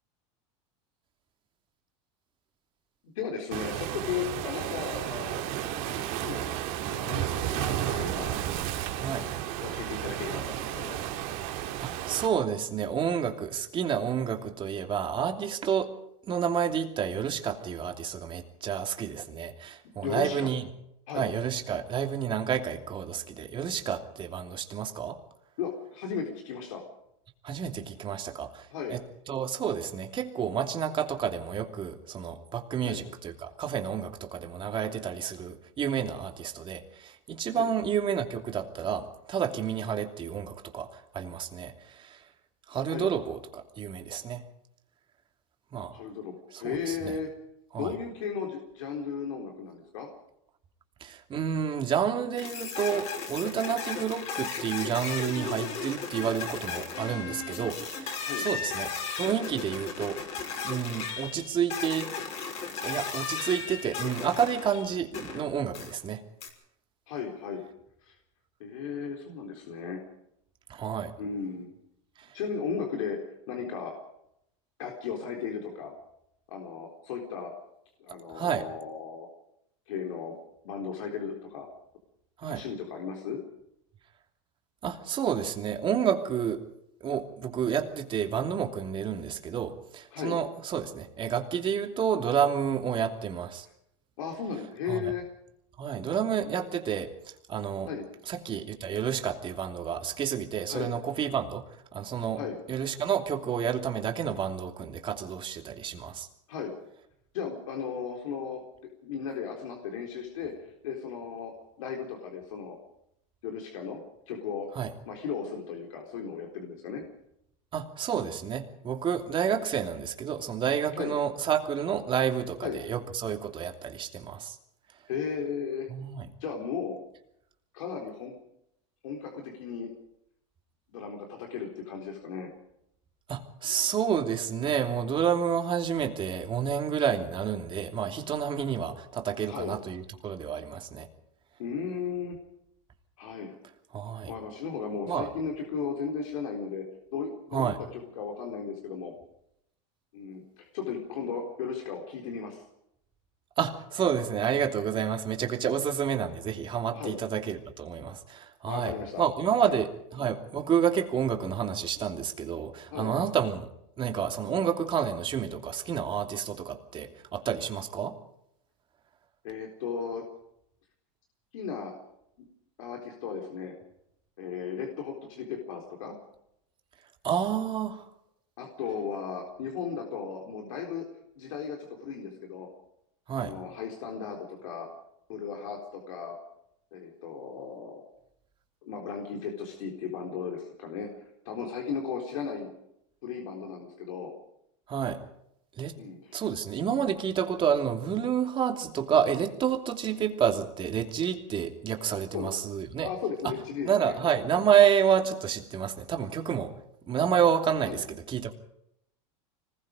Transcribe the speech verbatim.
ではですね、早速あなたの質問質問はい。教えていただければと思います。そうですね。音楽、好きな音楽といえば、アーティストの名前で言ったらヨルシカっていうアーティストがめっちゃ好きですね。もうライブヨルシカ。に、はい。はい、ヨルシカ、ライブに何回か行くほど好きで、ヨルシカってバンド知ってますか？うわ、初めて聞きました。は初めて聞きましたか？えい。っと、そうですね。結構街中とかでもよく、そのバックミュージックというか、カフェの音楽とかでも流れてたりする有名なアーティストで、一はい。番有名な曲だったら、ただ君に晴れっていう音楽とかありますね。春はい。泥棒とか有名ですね。まあ、春泥棒。そうですね。へえ。どうはい。いう系のジャジャンルの音楽なんですか？うーん、ジャンルで言うと、オルタナティブロックっていうジャンルに入ってるって言われることもあるんですけど、はい。そうですね。雰囲気で言うと、うん、落ち着いて、いや、落ち着いてて、うん、明るい感じの音楽ですね。はい。はい。ええ、そうなんですね。はい。うん。ちなみに音楽で何か楽器をされているとか、あの、そういった、あはい。の系のバンドをされているとか、はい。趣味とかあります？あ、そうですね。音楽を僕やっててバンドも組んでるんですけど、はい。その、そうですね。え楽器で言うとドラムをやってます。あ、そうなんです。へはい。え。はい、ドラムやってて、あの、はい。さっき言ったヨルシカっていうバンドが好きすぎて、そはい。れのコピーバンド、あの、そのはい。ヨルシカの曲をやるためだけのバンドを組んで活動してたりします。はい。じゃあ、あの、その、みんなで集まって練習して、で、その、ライブとかで、その、ヨルシカの曲を、はい。まあ、披露するというか、そういうのをやってるんですかね。あ、そうですね。僕、大学生なんですけど、その大学はい。のサークルのライブとかはい。でよくそういうことをやったりしてます。へえ。はい。じゃあ、もう、かなり本、本格的にドラムが叩けるっていう感じですかね。あ、そうですね。もうドラムを始めてごねんぐらいになるんで、まあ人並みには叩けるかなはい。というところではありますね。うーん。はい。はい。まあ、私の方がもう最ま近の曲を全然知らないので、どうい、あ、どういったはい。曲かわかんないんですけども、うん、ちょっと今度よろしかを聞いてみます。あ、そうですね。ありがとうございます。めちゃくちゃおすすめなんで、ぜひハマっていはい。ただければと思います。はい。わかりました。まあ、今まで、はい、僕が結構音楽の話したんですけど、あの、あはい。なたも何かその音楽関連の趣味とか好きなアーティストとかってあったりしますか？えーっと、好きなアーティストはですね、えーレッドホットチリペッパーズとか、ああとは日本だともうだいぶ時代がちょっと古いんですけど、あー、はい。あの、ハイスタンダードとか、ブルーハーツとか、えーっと、まあ、ブランキー・ジェット・シティっていうバンドですかね。多分最近のこう知らない古いバンドなんですけど、はい。レッ、うん、そうですね。今まで聞いたことあるのは、ブルーハーツとか、え、レッドホットチリペッパーズって、レッチリって略されてまそうです。すよね。あ、そうです。レッあ、チリですなら、ね。はい。名前はちょっと知ってますね。多分曲も、名前はわかんないはい。ですけど、聞いた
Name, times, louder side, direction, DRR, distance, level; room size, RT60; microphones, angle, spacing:
voice 1, 3.2-6.5 6.9-8.4 9.1-9.3 9.6-11.1 20.0-20.5 21.1-21.3 25.6-26.8 28.7-28.9 32.8-33.0 37.5-37.7 42.9-43.1 45.9-47.3 47.8-50.1 58.2-58.5 67.1-67.7 68.0-68.1 68.6-70.0 71.2-71.7 72.3-73.9 74.8-75.9 76.5-77.5 78.0-79.3 79.9-80.3 80.6-81.7 82.5-83.4 90.1-90.4 94.2-95.2 96.4-96.8 97.9-98.0 100.7-100.9 102.4-102.6 106.5-106.7 107.3-108.6 109.0-111.5 111.8-112.8 113.4-114.0 114.3-114.7 115.1-117.0 120.9-121.1 122.6-122.8 125.1-125.9 126.4-127.0 127.7-128.3 129.0-129.9 130.9-132.5 139.5-139.7 141.6-142.4 143.2-143.6 144.3-146.8 147.1-149.2 150.1-152.6 155.6-155.8 156.9-157.2 158.7-159.2 159.6-159.8 162.9-163.1 169.4-170.2 171.5-171.9 172.8-173.7 174.4-176.1 178.6-181.0 181.4-182.7 183.4-184.9 185.3-186.4 186.9-188.0 188.8-191.1 191.5-192.7 193.2-194.3 196.0-196.4 202.3-202.5 203.0-204.1 207.9-208.0, left 6 dB, 90° left, 2 dB, 4.0 m, -35 dB
Waves surf, 3.5-12.3, right 12 dB, 60° right, 2.8 m, -32 dB
voice 2, 11.8-15.9 16.3-20.7 21.1-25.2 27.4-42.2 42.7-44.4 45.7-45.9 46.5-47.2 47.7-47.9 51.0-60.2 60.6-62.1 62.8-66.2 70.7-71.1 72.2-72.3 78.3-78.7 82.4-82.6 84.8-86.7 87.0-93.7 94.9-95.1 95.8-97.9 98.3-101.6 101.9-102.4 102.7-106.3 114.8-114.9 117.7-124.6 125.9-126.3 133.3-141.1 143.9-144.3 145.1-145.3 147.5-147.8 153.6-163.7 164.0-168.2 177.2-178.0 183.3-183.5 194.9-195.2 195.8-196.0 196.3-203.1 203.4-203.5 203.8-206.7 207.1-208.5, right 8 dB, 30° right, 4 dB, 2.9 m, -29 dB
sound 1, 52.4-65.4 65.7-65.9 66.4-66.5, left 5 dB, 40° left, 5.8 m, -35 dB
25.5 x 20.5 x 5.2 m, 0.77 s
supercardioid pair, 135°, 17 cm